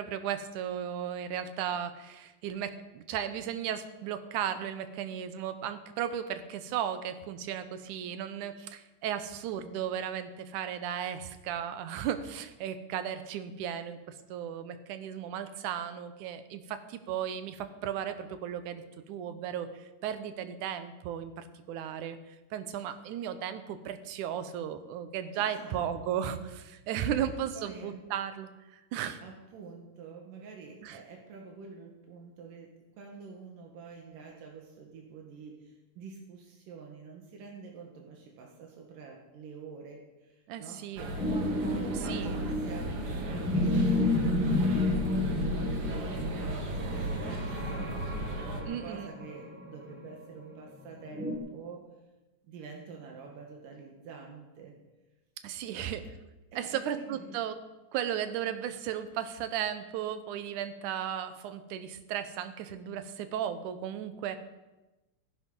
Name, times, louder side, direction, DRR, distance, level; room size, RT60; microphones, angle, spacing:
voice 1, 0.0-22.2 22.5-29.2 30.8-31.0 40.5-41.1 42.1-42.4 48.7-49.1 55.4-56.0 56.6-57.6 57.9-64.4, right 9 dB, 75° right, 10 dB, 2.4 m, -35 dB
voice 2, 25.3-25.8 27.2-28.0 29.2-40.8 41.7-43.0 43.3-48.1 48.5-51.9 52.4-54.8 55.7-56.0 56.5-57.4, right 5 dB, 90° right, 0 dB, 3.3 m, -47 dB
Borough - Borough Market, 41.0-48.6, right 1 dB, 50° right, 1.3 m, -35 dB
sound 1, 41.2-51.4, left 2 dB, 5° right, 0.7 m, -31 dB
15.0 x 11.0 x 5.5 m, 1.1 s
omnidirectional pair, 3.7 m